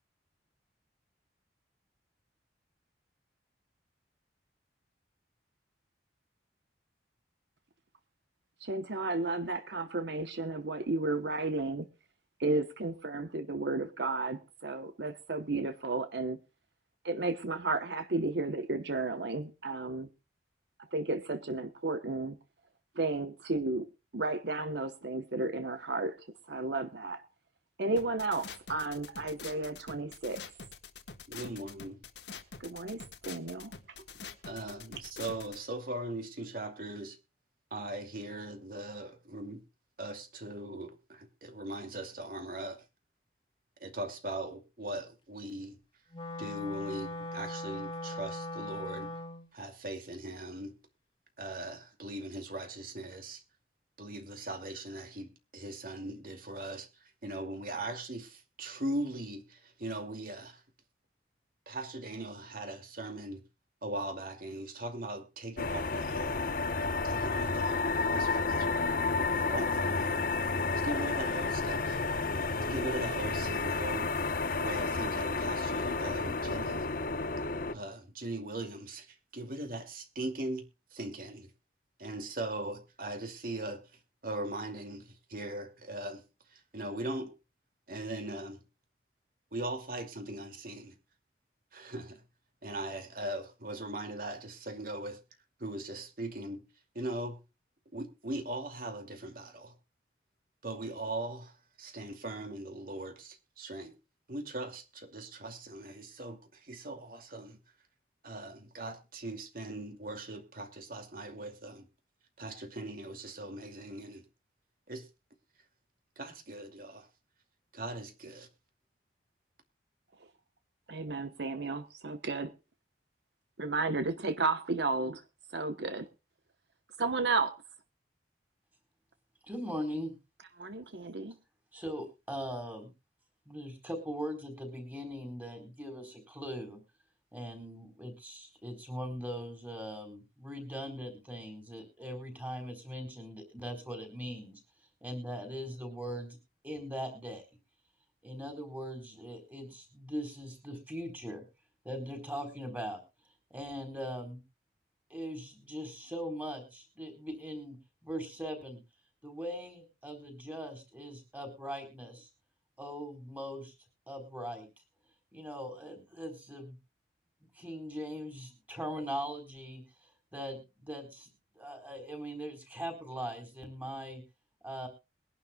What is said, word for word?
Chantel, I love that confirmation of what you were writing is confirmed through the Word of God. So that's so beautiful. And it makes my heart happy to hear that you're journaling. Um, I think it's such an important thing to write down those things that are in our heart. So I love that. Anyone else on Isaiah twenty-six? Good morning. Good morning, Daniel. Um, so, so far in these two chapters, I hear the us to, it reminds us to armor up. It talks about what we do when we actually trust the Lord, have faith in Him, uh, believe in His righteousness, believe the salvation that He, His Son did for us. You know, when we actually f- truly, you know, we, uh, Pastor Daniel had a sermon a while back, and he was talking about taking off the yoke. Jenny Williams, get rid of that stinking thinking. And so I just see a, a reminding here, uh, you know, we don't, and then um, we all fight something unseen. And I uh, was reminded of that just a second ago with who was just speaking. You know, we, we all have a different battle, but we all stand firm in the Lord's strength. And we trust, tr- just trust Him. He's so, he's so awesome. Um, got to spend worship practice last night with um, Pastor Penny. It was just so amazing, and it's God's good, y'all. God is good. Amen, Samuel. So good. Reminder to take off the old. So good. Someone else. Good morning. Good morning, Candy. So uh, there's a couple words at the beginning that give us a clue. And it's it's one of those um, redundant things that every time it's mentioned, that's what it means. And that is the words "in that day." In other words, it, it's this is the future that they're talking about. And um, there's just so much. In verse seven, the way of the just is uprightness, O most upright. You know, it's a King James terminology that that's uh, I mean, it's capitalized in my uh,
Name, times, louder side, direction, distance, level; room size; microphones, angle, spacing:
voice 1, 8.6-11.9 12.4-16.4 17.0-20.1 20.9-22.4 23.0-23.9 24.1-26.2 26.5-27.3 27.8-30.4 32.6-33.7 120.9-122.5 123.6-125.2 125.5-126.1 127.0-127.6 130.6-131.3, right 3 dB, 70° right, 1.1 m, -33 dB
sound 1, 28.0-35.6, left 5 dB, 75° left, 1.7 m, -46 dB
voice 2, 31.3-32.0 34.5-37.2 37.7-39.6 40.0-42.8 43.8-45.8 46.4-49.1 49.5-50.7 51.4-53.4 54.0-60.6 61.7-63.4 63.8-66.5 67.0-68.7 69.1-70.2 70.7-72.0 72.6-74.3 74.6-76.9 77.7-80.6 80.9-81.5 82.0-86.2 86.5-87.3 87.9-88.6 89.5-90.9 91.7-92.2 92.6-95.2 95.6-96.6 96.9-97.4 97.9-99.7 100.6-103.9 104.3-107.6 108.2-111.9 112.4-114.3 114.9-115.1 116.2-117.1 117.7-118.5, right 1 dB, 50° right, 2.5 m, -40 dB
Wind instrument woodwind instrument, 46.1-49.5, left 1 dB, 25° left, 1.9 m, -40 dB
sound 2, 65.6-77.7, left 3 dB, 50° left, 1.0 m, -31 dB
voice 3, 129.5-130.2 131.7-132.9 133.5-136.8 137.3-144.6 145.0-146.4 146.6-147.4 148.2-151.4 151.8-153.0 153.5-154.4 155.1-158.8 159.2-162.3 162.8-163.7 164.1-164.7 165.3-166.8 167.5-169.8 170.3-171.3 171.5-174.2 174.6-174.9, equal, 10° right, 4.4 m, -40 dB
22.5 x 11.5 x 2.3 m
head